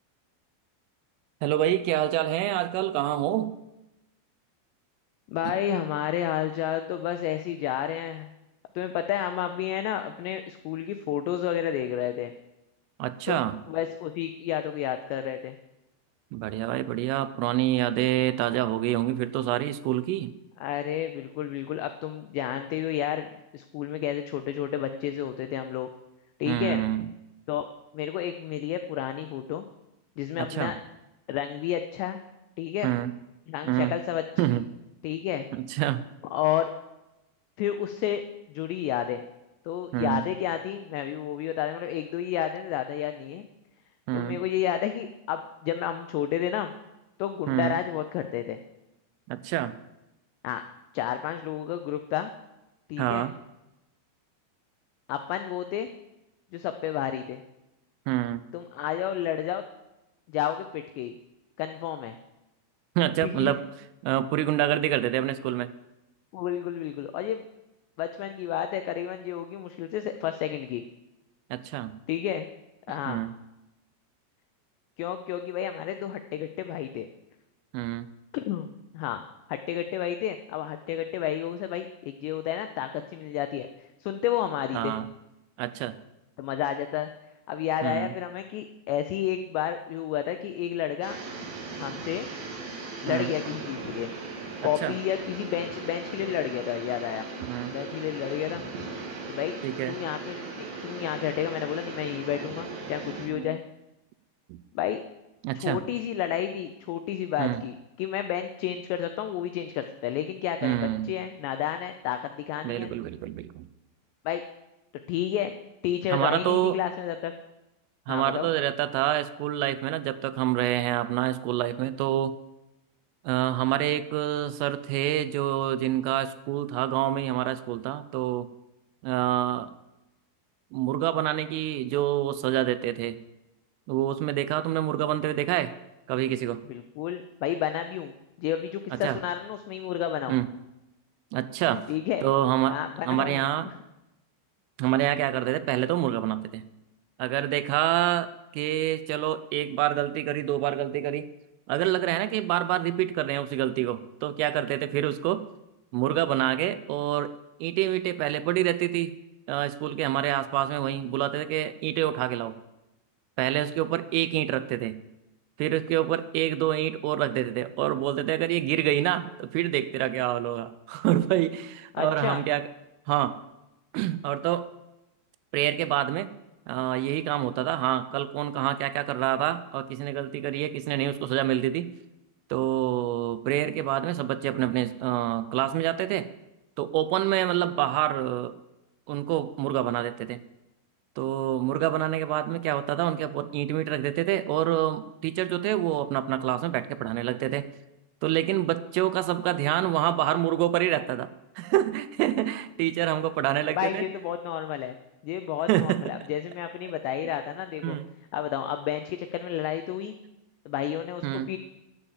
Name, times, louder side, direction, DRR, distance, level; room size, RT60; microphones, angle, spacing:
voice 1, 1.4-3.6 5.5-5.6 13.0-13.6 16.3-20.3 26.5-27.1 30.4-30.7 32.8-33.1 33.6-33.9 34.4-34.7 35.5-36.0 39.9-40.2 44.1-44.4 47.5-47.8 49.3-49.8 53.0-53.3 58.1-58.4 63.0-63.6 64.0-65.7 71.5-72.0 72.9-73.3 77.7-78.1 84.7-85.1 85.6-86.0 87.8-88.1 93.1-93.3 94.6-94.9 97.4-97.7 99.6-100.0 103.3-103.6 104.5-104.6 105.4-105.8 107.4-107.6 110.6-111.1 112.6-113.7 116.1-116.8 118.1-122.3 123.2-128.5 129.0-129.7 130.7-133.2 133.9-135.8 136.1-136.6 138.9-139.2 140.3-140.5 141.3-141.9 142.2-142.8 143.1-143.7 144.8-146.6 147.2-151.3 151.7-155.5 155.9-157.3 157.6-159.2 159.5-162.6 163.4-165.0 165.6-172.7 173.1-173.4 173.9-174.7 175.5-176.3 176.7-181.9 182.5-186.3 186.8-188.5 189.1-190.4 191.2-197.7 198.2-201.3 201.6-204.1 205.7-206.1 207.8-208.1 211.2-211.5, right 14 dB, 85° right, 13 dB, 3.2 m, -27 dB
voice 2, 5.3-8.3 8.8-12.3 13.3-13.4 13.7-15.6 20.6-25.9 26.4-26.8 27.5-27.7 27.9-29.7 30.2-30.8 31.3-32.2 32.6-32.9 33.5-34.2 35.0-35.5 36.3-36.7 37.6-38.2 38.5-39.2 39.7-43.4 44.1-46.7 47.2-48.6 50.4-50.6 50.9-52.3 52.9-53.2 55.1-55.9 56.5-57.4 58.5-59.6 60.3-61.1 61.6-62.2 63.2-63.5 66.3-67.4 68.0-70.8 72.1-72.5 72.9-73.2 75.0-77.1 78.3-79.2 79.5-84.9 86.4-87.1 87.5-91.2 91.8-92.3 93.0-94.1 94.6-97.3 97.7-98.6 99.3-99.5 99.9-103.6 104.8-105.0 105.6-112.9 114.3-114.4 115.1-115.5 115.8-117.3 118.1-118.5 136.7-138.1 138.4-140.4 141.7-142.2 142.7-143.4 171.9-172.4 203.8-205.0 205.2-208.0 208.3-210.1 210.7-211.6, left 11 dB, 85° left, 8 dB, 2.4 m, -31 dB
sound 1, 91.0-103.3, right 3 dB, 55° right, 3.1 m, -38 dB
11.0 x 8.9 x 7.1 m, 0.95 s
omnidirectional pair, 5.7 m